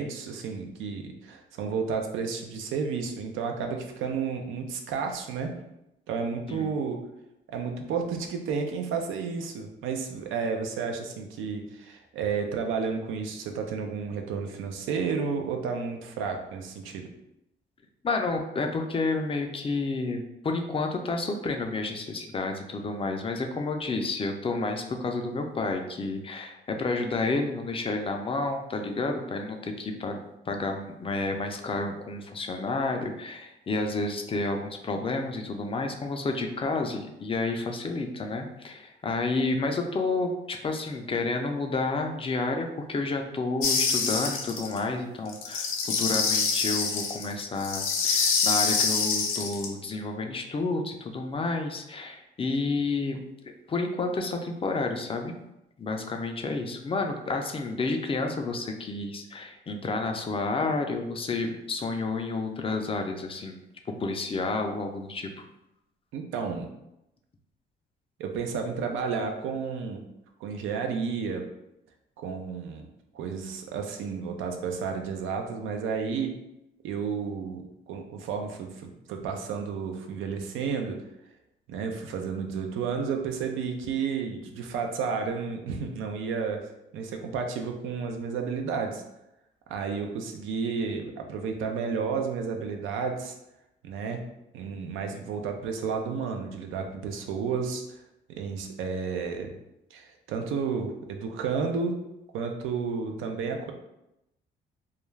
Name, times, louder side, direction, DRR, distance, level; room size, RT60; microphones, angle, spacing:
voice 1, 0.0-5.5 6.1-7.0 7.5-17.1 66.1-66.7 68.2-70.0 70.4-71.4 72.2-72.9 73.1-76.3 76.8-81.0 81.7-86.7 86.9-89.0 89.7-93.3 93.8-94.2 94.5-98.0 98.3-99.5 99.9-102.0 102.3-103.7, right 5 dB, 85° right, 3 dB, 0.4 m, -32 dB
voice 2, 18.0-45.7 46.0-55.3 55.8-63.6 64.0-65.5, left 3 dB, 30° left, 4 dB, 0.4 m, -30 dB
sound 1, 43.6-44.8 45.3-49.7, left 5 dB, 85° left, 0.5 m, -26 dB
2.3 x 2.2 x 3.1 m, 0.87 s
cardioid pair, 90°, 20 cm